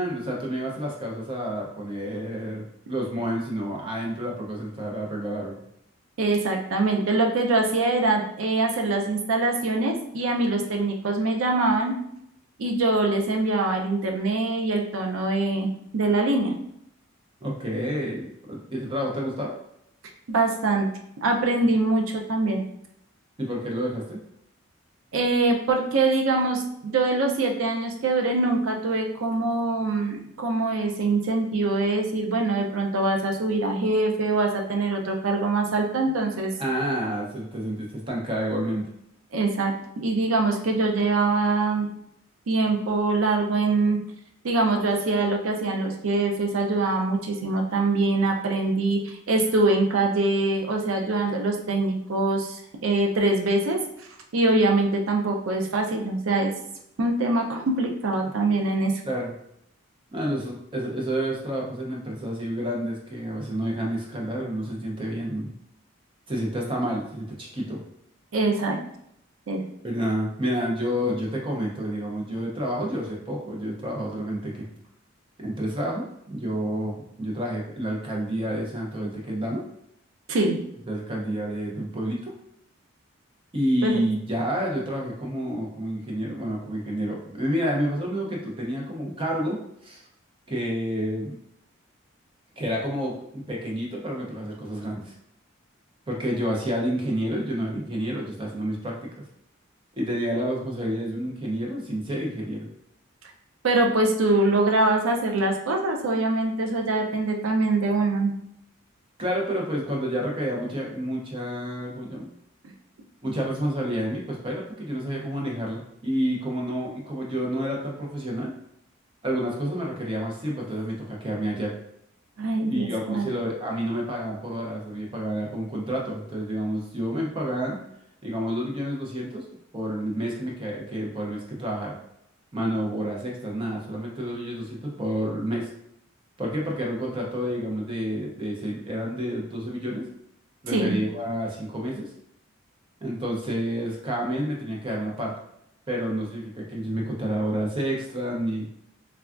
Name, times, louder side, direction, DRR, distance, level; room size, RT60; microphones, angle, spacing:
voice 1, 0.0-5.6 17.4-19.5 23.4-24.2 36.6-38.9 59.0-59.3 60.1-65.5 66.3-67.8 69.8-74.7 75.4-79.6 80.9-82.3 83.5-90.0 90.5-91.3 92.6-95.1 96.1-98.9 100.0-102.7 109.2-112.3 113.2-118.5 119.2-121.7 122.7-127.8 128.2-129.4 129.7-131.9 132.5-135.7 136.4-140.1 140.6-142.1 143.0-145.3 145.9-148.7, equal, 25° right, -2 dB, 0.6 m, -29 dB
voice 2, 6.2-11.9 12.6-16.5 20.3-20.9 21.2-22.6 25.1-36.5 39.3-41.9 42.5-44.0 44.4-53.8 54.3-56.5 57.0-58.9 68.3-68.8 69.5-69.6 80.3-80.6 83.8-84.0 103.6-108.3 122.4-123.3 140.7-140.9, right 2 dB, 85° right, 2 dB, 0.5 m, -23 dB
3.3 x 2.3 x 2.4 m, 0.76 s
head